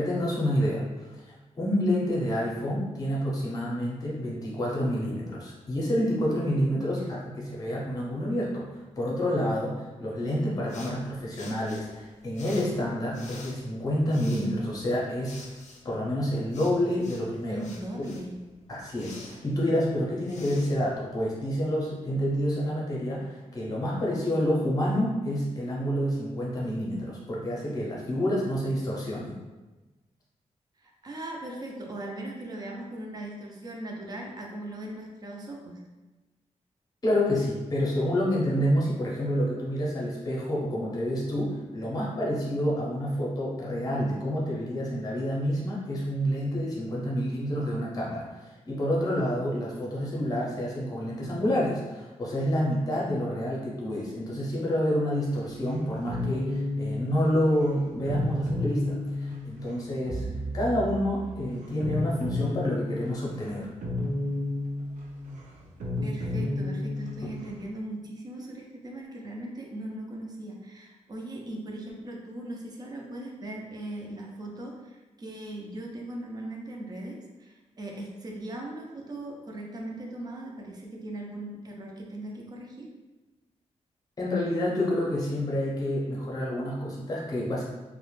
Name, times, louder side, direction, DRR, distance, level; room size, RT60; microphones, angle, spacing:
voice 1, 0.0-15.5 15.8-17.7 18.0-18.1 18.7-29.4 37.0-60.3 60.5-63.7 84.2-87.6, equal, 30° left, -4 dB, 0.6 m, -28 dB
sound 1, 10.7-21.6, left 3 dB, 75° left, 0.4 m, -49 dB
voice 2, 17.5-18.4 30.8-35.8 66.0-82.9, right 1 dB, 35° right, 0 dB, 0.4 m, -39 dB
sound 2, 55.5-67.7, left 1 dB, 85° right, 0.5 m, -32 dB
2.4 x 2.1 x 3.1 m, 1.2 s
wide cardioid pair, 160°, 12 cm